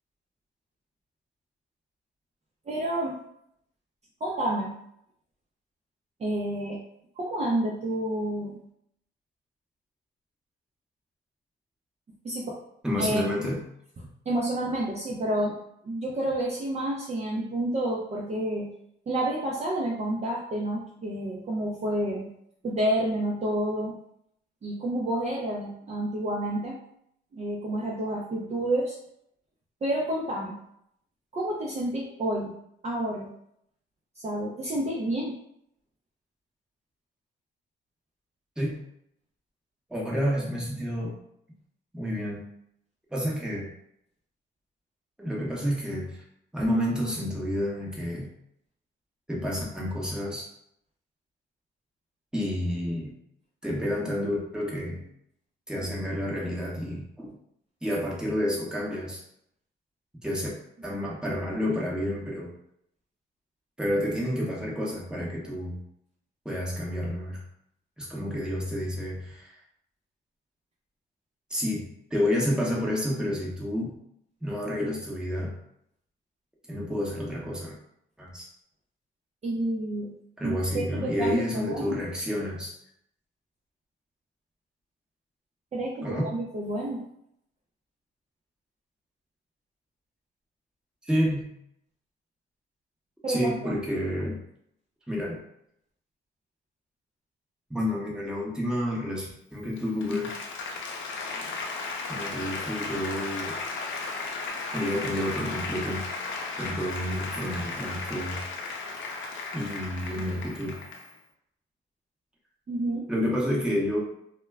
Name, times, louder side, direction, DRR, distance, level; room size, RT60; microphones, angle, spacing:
voice 1, 2.7-3.2 4.2-4.7 6.2-6.8 7.2-8.6 12.2-12.5 13.0-13.2 14.0-15.6 15.8-18.7 19.1-22.3 22.6-23.9 24.6-26.8 27.3-29.0 29.8-30.6 31.3-32.5 32.8-33.3 34.2-35.4 79.4-80.1 80.4-82.0 85.7-87.0 93.2-93.8 112.7-113.1, right 1 dB, 35° right, -4 dB, 0.5 m, -29 dB
voice 2, 12.8-13.6 38.6-38.8 39.9-41.2 41.9-42.4 43.1-43.7 45.2-46.2 46.5-48.3 49.3-50.4 52.3-53.1 53.6-55.0 55.7-57.3 57.8-59.2 60.2-60.5 60.8-62.5 63.8-65.8 66.4-67.4 68.0-69.5 71.5-74.0 74.4-75.6 76.7-77.7 78.2-78.4 80.4-82.7 86.0-86.3 91.0-91.5 93.3-94.4 95.1-95.4 97.7-100.3 102.1-103.6 104.7-106.1 106.6-108.4 109.5-110.8 113.1-114.0, equal, 5° right, -4 dB, 0.9 m, -29 dB
Applause, 99.6-111.2, left 3 dB, 75° left, 0.5 m, -35 dB
2.1 x 2.1 x 3.4 m, 0.73 s
cardioid pair, 90°, 20 cm